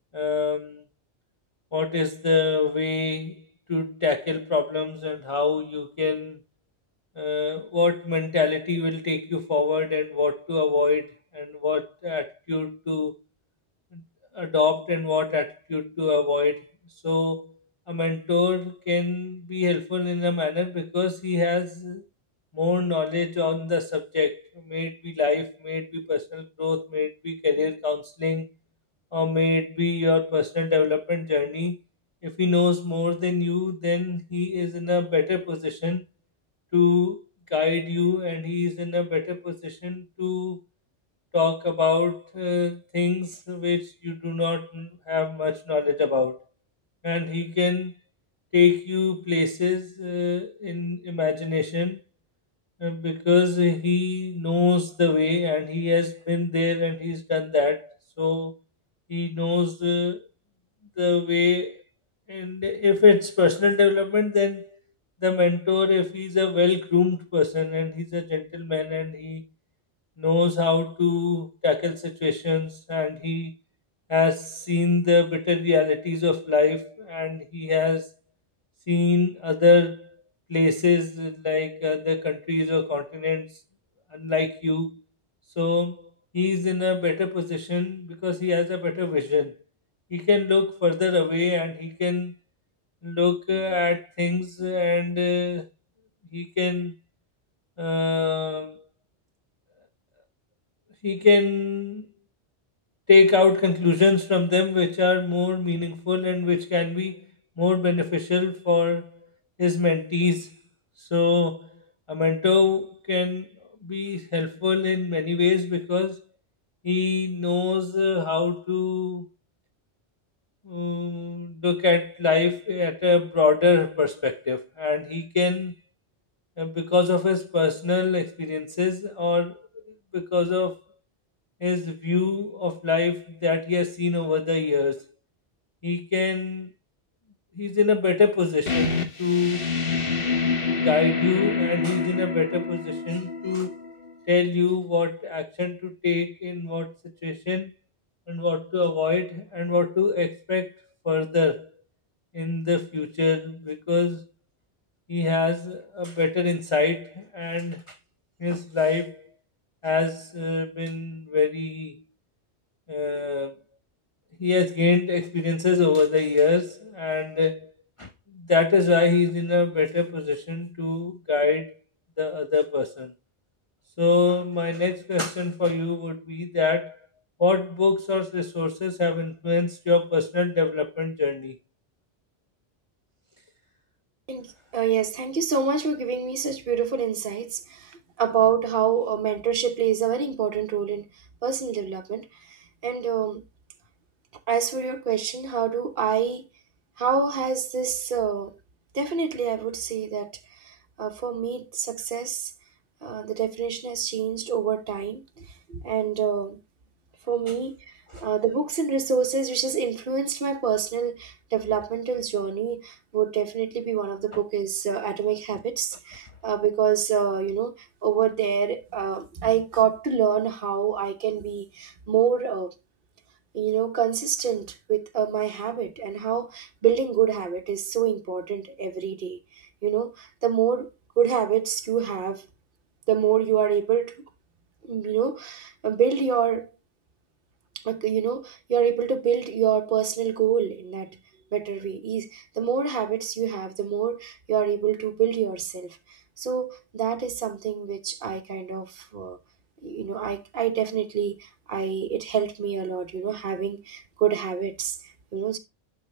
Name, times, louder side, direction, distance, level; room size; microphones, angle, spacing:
voice 1, 0.1-0.8 1.7-3.4 3.7-6.4 7.2-13.1 13.9-14.0 14.3-16.7 17.0-17.5 17.9-22.0 22.5-28.5 29.1-31.8 32.2-36.0 36.7-37.2 37.5-40.6 41.3-46.4 47.0-47.9 48.5-52.0 52.8-58.5 59.1-60.3 61.0-61.8 62.3-64.7 65.2-69.4 70.2-73.5 74.1-78.1 78.9-80.1 80.5-83.6 84.1-84.9 85.6-89.5 90.1-92.3 93.0-95.6 96.3-96.9 97.8-98.8 101.0-102.1 103.1-107.2 107.6-109.1 109.6-110.5 111.0-111.7 112.1-113.5 113.8-116.2 116.8-119.3 120.7-125.7 126.6-129.6 130.1-130.8 131.6-135.0 135.8-136.7 137.6-139.7 140.8-143.7 144.3-146.9 147.2-147.7 148.3-150.7 151.0-151.7 152.3-154.2 155.1-158.0 158.4-159.2 159.8-162.0 162.9-163.6 164.4-167.7 168.0-168.1 168.4-171.7 172.2-173.1 174.0-177.0 177.4-181.5 208.1-208.2, left 4 dB, 35° left, 0.7 m, -24 dB
sound 1, 138.7-144.1, left 5 dB, 55° left, 1.5 m, -26 dB
voice 2, 184.7-191.0 191.4-192.3 192.8-193.4 194.5-196.4 197.0-198.6 198.9-200.3 200.6-202.5 203.0-205.2 205.7-206.6 207.3-207.7 208.2-217.7 218.0-222.7 223.5-229.4 229.8-230.9 231.2-232.5 233.1-234.2 234.9-236.7 237.8-241.1 241.5-246.0 246.4-249.4 249.8-255.0 255.3-255.6, right 8 dB, 55° right, 1.1 m, -26 dB
11.0 x 4.8 x 3.1 m
omnidirectional pair, 1.1 m